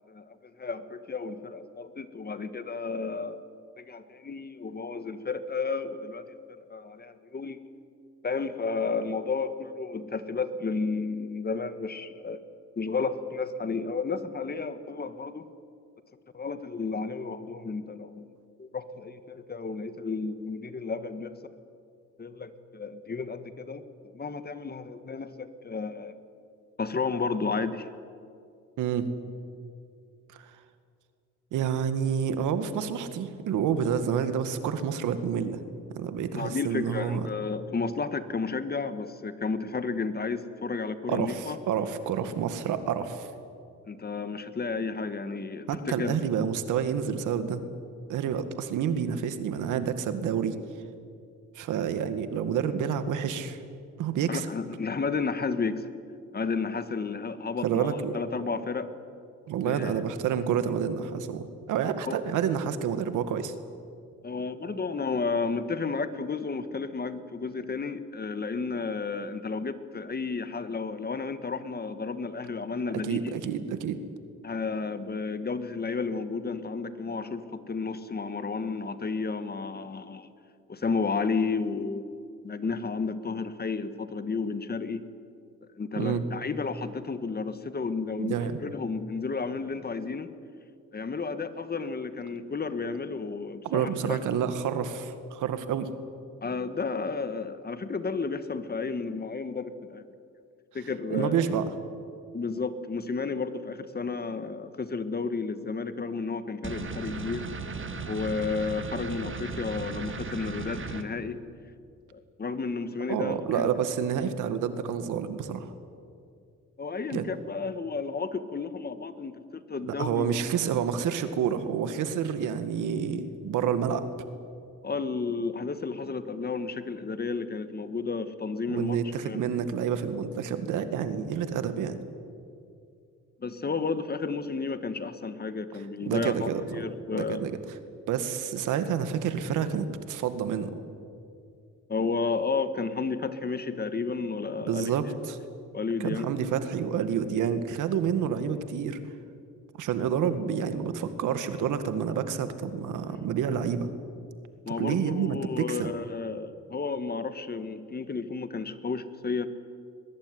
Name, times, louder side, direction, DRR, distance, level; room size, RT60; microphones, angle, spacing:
voice 1, 0.0-3.4 3.8-7.6 8.2-12.4 12.7-15.4 16.3-18.3 18.6-21.4 22.2-23.8 24.1-26.1 26.8-27.9 36.3-41.6 43.9-46.2 54.3-55.9 56.3-58.9 59.6-59.9 62.1-62.2 64.2-73.2 74.4-80.3 80.7-82.0 82.4-85.0 85.8-90.3 90.9-94.2 96.4-100.0 100.7-101.3 102.3-107.5 108.1-111.4 112.1-113.7 116.8-120.3 124.8-129.0 129.2-129.4 133.4-137.4 141.9-144.9 145.7-146.3 154.6-159.5, left 4 dB, 30° left, 11 dB, 1.7 m, -32 dB
voice 2, 28.8-29.1 31.5-35.6 35.9-37.3 41.1-43.3 45.7-47.6 48.1-50.6 51.6-53.6 54.0-54.5 57.6-58.1 59.5-63.5 73.0-74.0 86.0-86.3 88.2-88.6 93.7-95.9 101.1-101.6 113.1-115.7 117.1-117.2 119.9-124.0 128.7-132.0 136.0-136.8 137.1-137.6 138.1-140.7 144.6-145.4 146.0-149.0 149.8-153.9 154.8-155.9, right 8 dB, 85° right, 10 dB, 2.0 m, -29 dB
sound 1, 106.6-111.0, right 4 dB, 40° right, 2.3 m, -36 dB
21.5 x 21.5 x 9.8 m, 2.4 s
cardioid pair, 90°, 30 cm